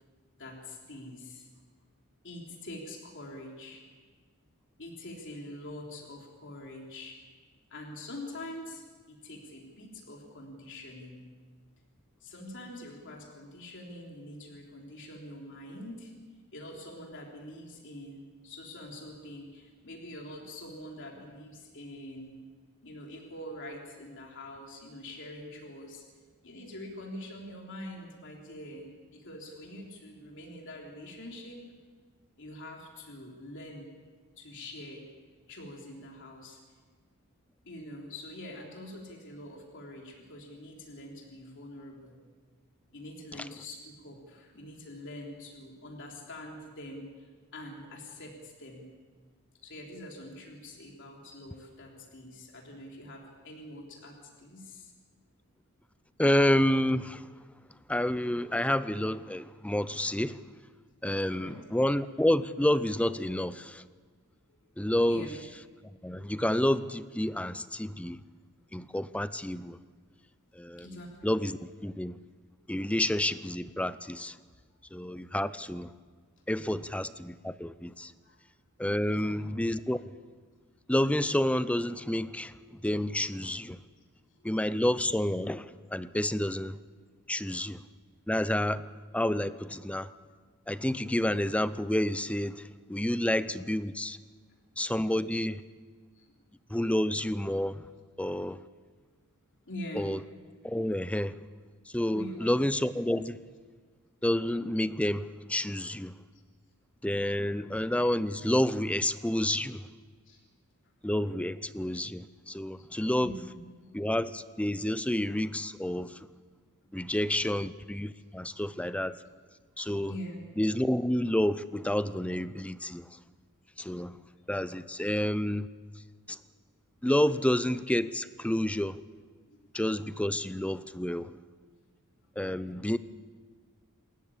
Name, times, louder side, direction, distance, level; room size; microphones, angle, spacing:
voice 1, 0.4-1.5 2.2-3.8 4.8-7.2 7.7-11.2 12.2-16.1 16.5-22.4 22.8-26.0 26.4-31.6 32.4-33.9 34.4-35.1 35.5-36.6 37.7-42.2 42.9-47.3 47.5-48.9 49.6-54.9 61.2-61.6 65.1-65.3 70.8-71.3 76.6-76.8 78.2-78.4 79.1-79.4 84.4-84.5 94.8-94.9 96.2-96.3 99.6-100.1 102.1-102.9 110.3-110.4 112.8-112.9 113.2-113.6 119.8-120.4 129.5-129.6, left 1 dB, 55° left, 3.5 m, -45 dB
voice 2, 56.2-57.3 57.9-60.4 61.0-63.8 64.8-65.3 65.8-68.2 68.7-69.8 70.5-72.2 72.7-74.4 74.9-75.9 76.5-78.1 78.8-80.0 80.9-83.8 84.4-86.8 87.3-87.8 88.3-88.9 89.1-90.1 90.7-94.2 94.8-95.6 96.7-97.9 98.2-98.6 99.9-100.2 100.6-101.4 101.9-103.4 104.2-106.1 107.0-109.9 111.0-113.4 113.9-116.2 116.9-119.2 119.8-120.1 120.6-123.2 123.8-124.2 124.5-125.7 126.3-126.4 127.0-129.0 129.7-131.4 132.4-133.0, left 1 dB, 5° left, 0.6 m, -29 dB
27.0 x 14.0 x 8.6 m
head